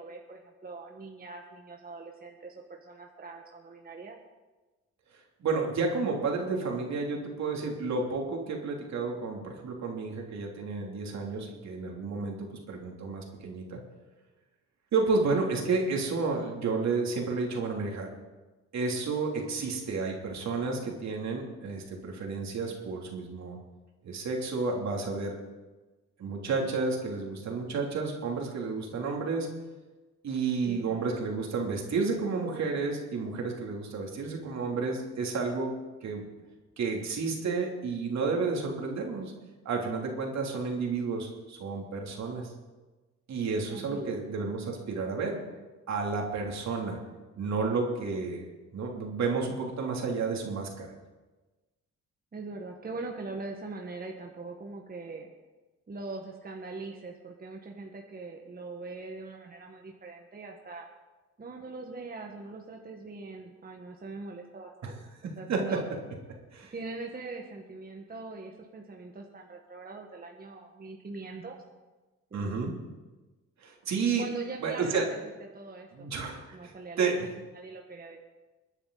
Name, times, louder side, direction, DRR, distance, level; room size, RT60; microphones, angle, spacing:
voice 1, 0.0-4.2 30.6-31.0 43.7-44.2 52.3-55.3 55.9-60.9 61.4-65.0 65.2-65.8 66.7-71.6 72.3-72.4 74.2-75.1 75.5-78.2, right 3 dB, 30° right, 1 dB, 1.6 m, -42 dB
voice 2, 5.4-13.8 14.9-18.1 18.7-23.6 24.0-25.4 26.2-29.5 30.2-35.7 36.0-36.2 36.8-39.3 39.6-42.5 43.3-45.4 45.9-47.0 47.4-48.5 48.7-50.9 64.8-65.0 65.2-65.8 66.3-66.7 72.3-72.7 73.6-74.2 74.6-75.1 75.9-77.3, right 4 dB, 65° right, 0 dB, 3.2 m, -31 dB
22.5 x 9.9 x 4.1 m, 1.2 s
cardioid pair, 90°, 30 cm